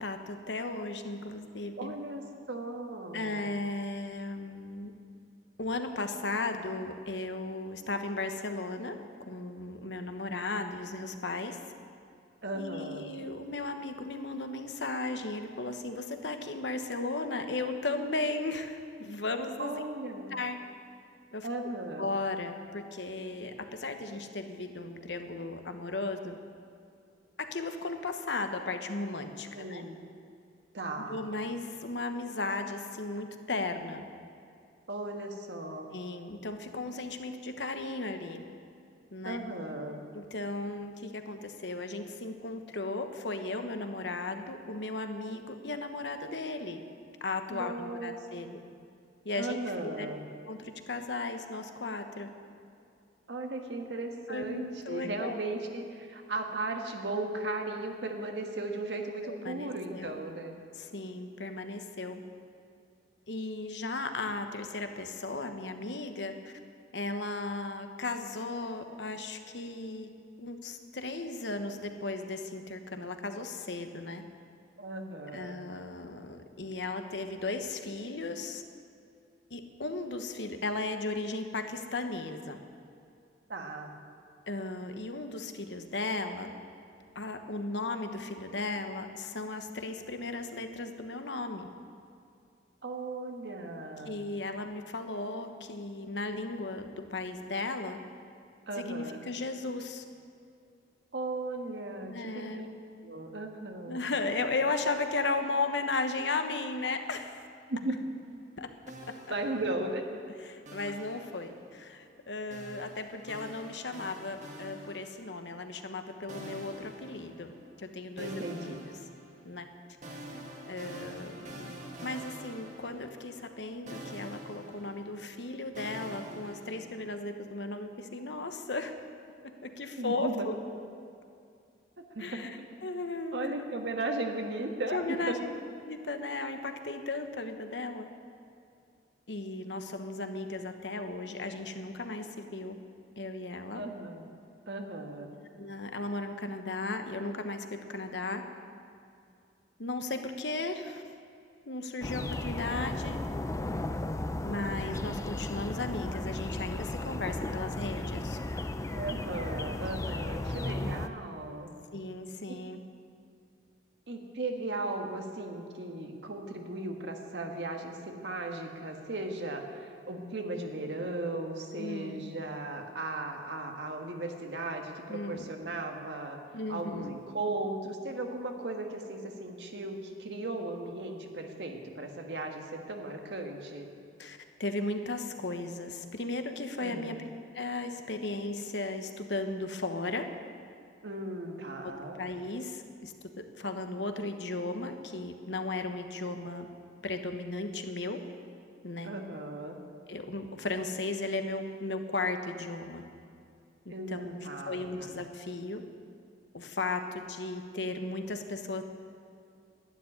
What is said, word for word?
Tato até hoje, inclusive. Olha só. Eh, o ano passado eu estava em Barcelona com o meu namorado e os meus pais, e Aham. o meu amigo me mandou mensagem, ele falou assim: "Você tá aqui em Barcelona? Eu também, vamos nos Olha. encontrar". Eu falei: Aham. "Bora", porque apesar de a gente ter vivido um triângulo amoroso, aquilo ficou no passado, a parte romântica, né. Sim. Virou Tá. mais uma amizade, assim, muito terna. Olha só. Sim, então ficou um sentimento de carinho ali, né. Aham. Então, o que que aconteceu? A gente se encontrou, foi eu, meu namorado, o meu amigo e a namorada dele, a atual namorada Nossa. dele. E a gente fez ali Aham. um encontro de casais, nós quatro. Olha que Foi muito interessante. legal. Realmente a parte boa, o carinho permaneceu de um jeito muito puro Permaneceu. então, né. Sim, permaneceu. E já a terceira pessoa, a minha amiga, ela casou acho que uns três anos depois desse intercâmbio, ela casou cedo, né. Aham. Hã, e ela teve dois filhos, e um dos filhos ela é de origem paquistanesa. Tá. Hã, e um dos filhos dela, a o nome do filho dela são as três primeiras letras do meu nome. Olha. Que ela me falou que na língua do país dela, significa Aham. Jesus. Olha, que É. lindo. Aham. Eu eu achava que era uma homenagem a mim, né. Mas não, né. Mas não foi. Hã, até porque ela não me chamava, hã, por esse nome, ela me chamava pelo meu outro apelido, que eu tenho dois Entendi. apelidos, né. Hã, mas assim, quando eu fiquei sabendo que ela colocou o nome do filho dela com as três primeiras letras do meu nome, eu pensei: "Nossa, que fofo". Olha que homenagem bonita. Que homenagem bonita, né, eu impactei tanto a vida dela. E nós somos amigas até hoje, a gente nunca mais se viu, eu e ela. Aham, aham. Hã, ela mora no Canadá e eu nunca mais fui para o Canadá. Não sei por quê, não surgiu a oportunidade, mas nós continuamos amigas, a gente ainda se conversa pelas redes. Aham, aham, que legal. Sim, E sim. e teve algo, assim, que contribuiu pra essa viagem ser mágica, seja o clima de verão, Hum. seja a a a universidade que Hum. proporcionava alguns Uhum. encontros, teve alguma coisa que, assim, você sentiu que criou o ambiente perfeito para essa viagem ser tão marcante? Teve muitas coisas. Primeiro que foi a minha Hum. primeira experiência estudando fora. Hum, Em outro tá. país, estuda falando outro idioma, que não era um idioma predominante meu, né. Aham. Eu o francês ele é meu meu quarto idioma. Então Hum, foi um tá. desafio, o fato de ter muitas pessoas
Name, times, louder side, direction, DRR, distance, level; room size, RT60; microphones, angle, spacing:
voice 1, 0.0-1.9 3.1-4.9 5.6-9.0 9.3-11.6 12.5-19.8 20.3-20.6 21.3-21.7 22.0-26.4 27.4-29.9 31.0-34.0 35.9-38.4 39.1-39.4 40.1-46.8 47.2-48.6 49.2-50.1 50.5-52.3 54.3-55.4 59.2-60.2 60.7-62.2 63.3-66.5 66.9-70.1 70.4-74.2 75.3-78.6 79.5-82.6 84.5-86.5 87.1-91.7 94.0-98.0 98.8-100.0 102.1-102.6 103.9-107.5 108.6-108.7 110.4-118.8 119.4-119.7 120.7-121.7 122.0-128.9 129.6-130.5 132.2-133.5 134.9-135.6 135.8-138.1 139.3-142.8 143.2-143.8 145.5-148.4 149.8-151.0 151.7-153.2 154.4-158.4 160.8-160.9 161.5-161.6 161.9-162.8 171.7-172.3 175.1-175.4 176.5-177.1 184.2-187.3 187.5-190.3 191.8-196.7 197.0-198.2 198.8-199.1 200.1-203.0 204.1-204.3 204.6-205.8 206.5-208.8, left 3 dB, 80° left, 7 dB, 1.1 m, -36 dB
voice 2, 1.8-3.5 12.4-13.1 19.6-20.3 21.4-22.1 29.5-30.0 30.7-31.3 34.9-35.9 39.2-40.0 47.5-48.2 48.4-48.6 49.3-50.2 53.3-60.5 74.8-75.6 83.5-83.9 92.8-94.2 98.7-99.2 101.1-102.7 103.0-104.0 107.7-108.0 109.3-110.0 118.2-118.8 130.0-130.5 132.1-132.7 133.3-135.4 143.7-144.3 144.7-145.3 158.9-161.7 162.5-162.6 164.1-176.4 176.7-183.9 186.8-187.1 191.0-192.2 199.0-199.8 203.9-205.1, right 2 dB, 75° right, 3 dB, 1.5 m, -36 dB
sound 1, 108.9-110.1 110.6-111.9 112.5-115.6 116.3-117.8 118.2-123.6 123.9-127.1, right 1 dB, 40° right, 1.7 m, -47 dB
sound 2, 152.0-161.1, left 1 dB, 20° left, 0.4 m, -35 dB
12.0 x 9.8 x 9.9 m, 2.4 s
head